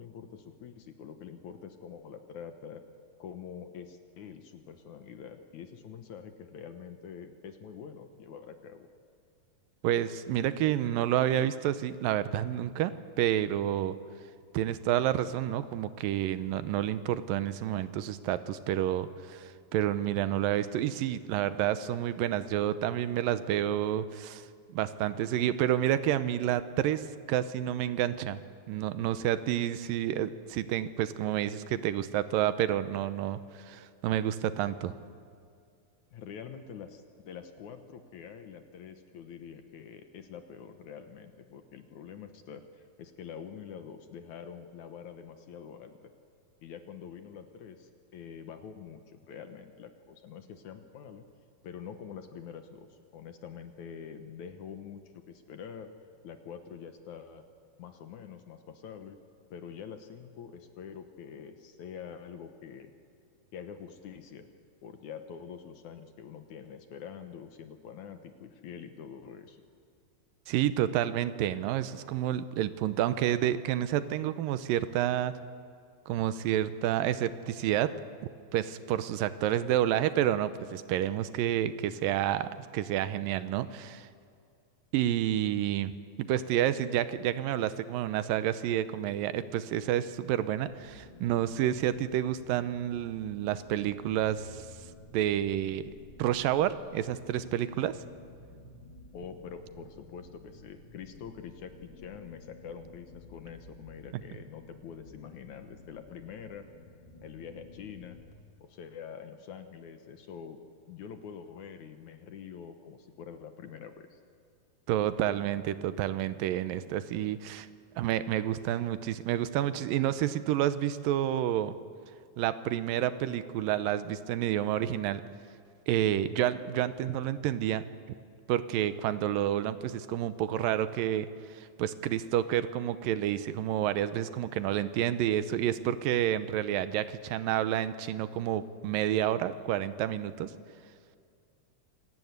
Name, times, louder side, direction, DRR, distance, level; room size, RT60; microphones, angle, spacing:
voice 1, 0.0-2.8 3.2-8.9 36.1-46.0 46.6-51.3 51.6-55.0 55.3-55.9 56.2-57.5 57.8-59.2 59.5-62.9 63.5-64.5 64.8-69.6 99.1-106.7 107.2-108.2 108.6-110.6 110.9-114.2, left 7 dB, 65° left, 8 dB, 2.1 m, -45 dB
voice 2, 9.8-14.0 14.5-28.4 28.7-34.9 70.5-75.4 76.1-78.0 78.5-84.1 84.9-85.9 86.2-94.7 95.1-95.9 96.2-98.0 114.9-117.7 118.0-121.8 122.4-125.2 125.9-127.9 128.5-140.5, right 11 dB, 75° right, 13 dB, 2.4 m, -29 dB
sound 1, 90.6-108.3, left 2 dB, 35° left, 3.2 m, -53 dB
27.0 x 17.5 x 9.5 m, 2.3 s
omnidirectional pair, 4.4 m